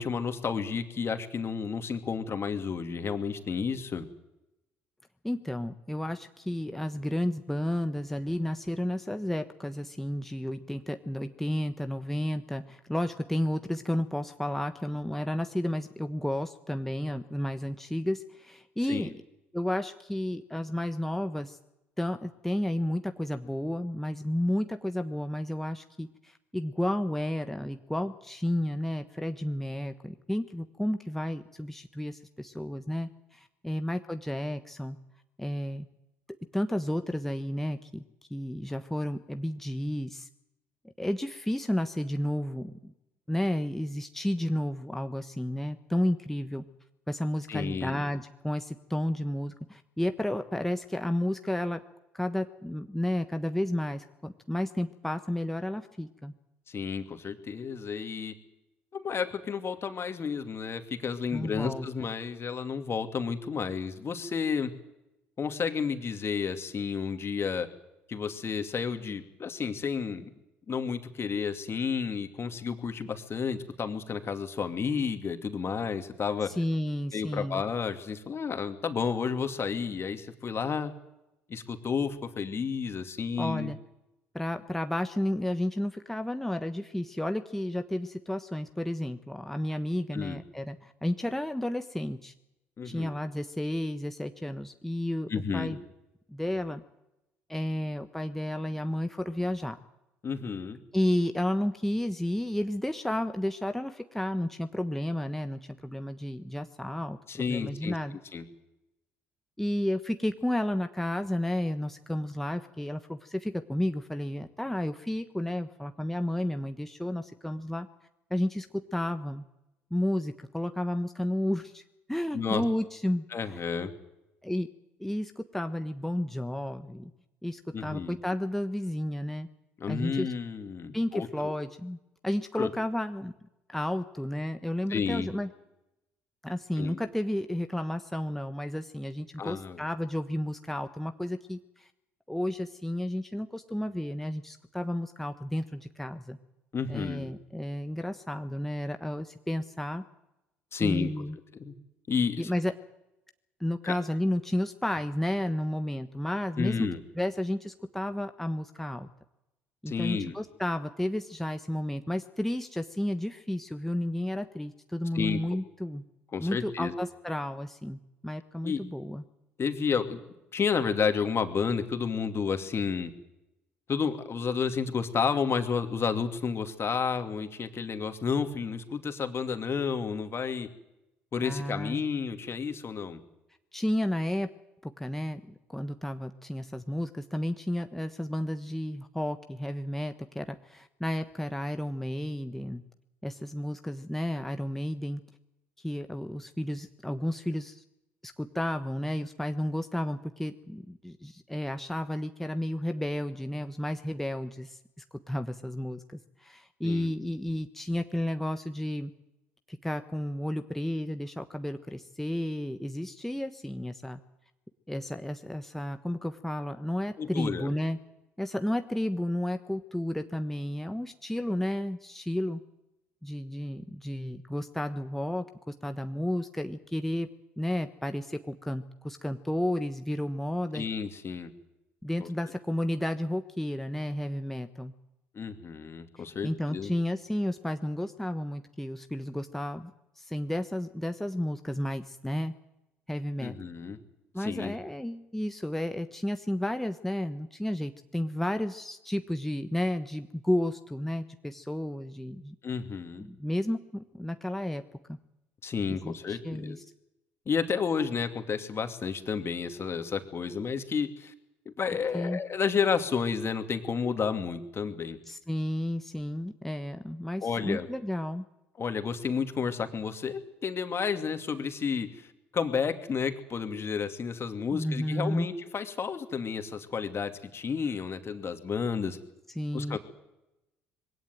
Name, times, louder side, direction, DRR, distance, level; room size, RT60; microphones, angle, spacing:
voice 1, 0.0-4.1 18.9-19.1 47.5-48.0 56.7-58.4 58.9-64.7 65.4-67.7 68.1-70.3 70.7-76.5 77.1-80.9 81.5-83.7 90.1-90.4 92.8-93.1 95.3-95.8 100.2-100.8 107.3-108.0 108.3-108.4 122.3-122.6 123.3-123.9 127.7-128.2 129.8-131.5 132.6-132.7 134.9-135.3 136.8-137.0 139.4-139.8 146.7-147.3 150.7-151.1 151.5-151.7 152.1-152.5 153.8-154.0 156.6-157.0 159.9-160.4 165.1-165.6 166.3-166.9 168.6-168.8 169.6-170.2 170.5-173.1 173.9-180.7 181.3-183.2 206.8-207.1 217.2-217.7 230.7-231.5 232.2-232.3 235.3-236.9 243.4-244.0 244.4-244.7 252.6-253.3 255.6-256.8 257.5-261.3 261.8-265.2 267.4-267.9 268.8-272.3 272.5-279.2 279.7-280.0, left 6 dB, 40° left, 8 dB, 2.6 m, -31 dB
voice 2, 5.2-19.1 19.5-21.6 22.0-35.0 35.4-35.9 36.5-38.0 38.3-40.3 41.0-42.9 43.3-46.6 47.1-51.8 52.1-56.3 61.3-61.9 76.5-77.6 83.4-83.8 84.3-92.3 92.8-95.8 96.3-96.8 97.5-99.8 100.9-108.2 109.6-117.9 118.3-119.4 119.9-121.8 122.1-123.3 124.4-124.7 125.0-127.1 127.4-129.5 129.9-130.3 130.9-132.0 132.2-133.3 133.7-135.5 136.4-141.9 142.3-146.4 146.9-150.0 150.8-151.4 152.4-152.7 153.6-156.9 157.2-159.1 159.8-166.0 166.4-169.2 181.4-182.0 183.7-184.5 184.8-185.4 185.7-192.8 193.2-195.2 195.8-197.8 198.2-204.8 205.3-209.1 209.7-214.2 214.9-218.0 218.4-222.6 223.2-227.3 227.6-230.8 232.0-234.9 236.4-239.9 240.2-242.5 243.1-243.5 244.3-252.5 253.2-254.8 255.1-255.2 255.9-256.8 262.1-262.4 265.3-268.4 274.7-275.5 279.6-280.0, left 1 dB, 5° left, 7 dB, 1.3 m, -32 dB
22.0 x 17.0 x 9.3 m, 0.90 s
hypercardioid pair, 55°, 6 cm